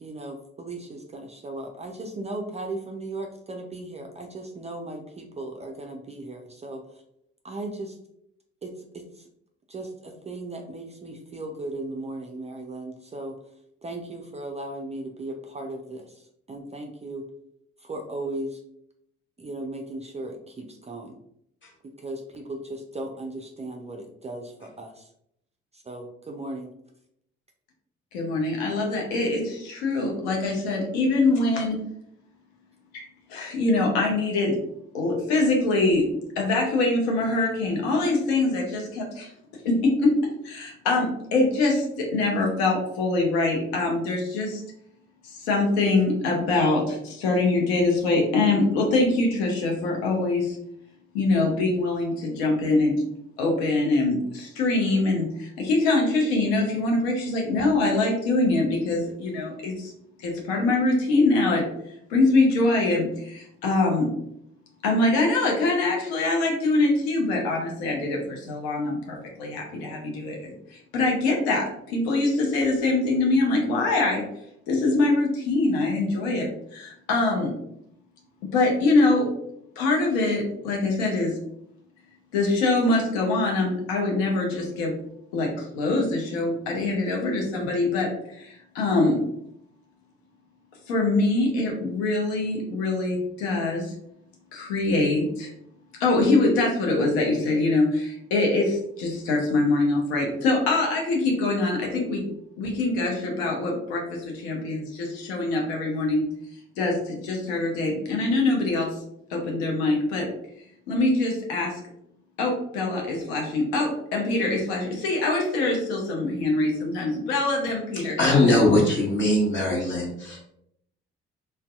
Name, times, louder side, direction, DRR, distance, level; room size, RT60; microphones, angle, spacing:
voice 1, 0.0-7.0 7.4-8.0 8.6-9.3 9.7-13.5 13.8-17.2 17.8-18.6 19.4-21.2 21.8-25.1 25.7-26.7, right 2 dB, 20° right, 2 dB, 0.3 m, -37 dB
voice 2, 28.1-31.8 32.9-33.0 33.3-34.6 34.9-36.1 36.4-39.3 39.6-40.1 40.4-44.6 45.2-50.6 51.1-52.9 53.4-59.9 60.2-61.6 62.1-64.1 64.8-74.2 74.7-77.5 78.5-79.3 79.8-81.4 82.3-84.9 85.3-89.2 90.9-93.9 94.5-95.5 96.0-102.3 102.6-106.2 106.8-108.9 109.3-110.3 110.9-111.7 112.4-118.6, left 2 dB, 80° left, 0 dB, 0.6 m, -24 dB
voice 3, 118.0-120.4, left 1 dB, 40° left, -2 dB, 1.1 m, -21 dB
2.6 x 2.1 x 2.2 m, 0.74 s
hypercardioid pair, 50°, 32 cm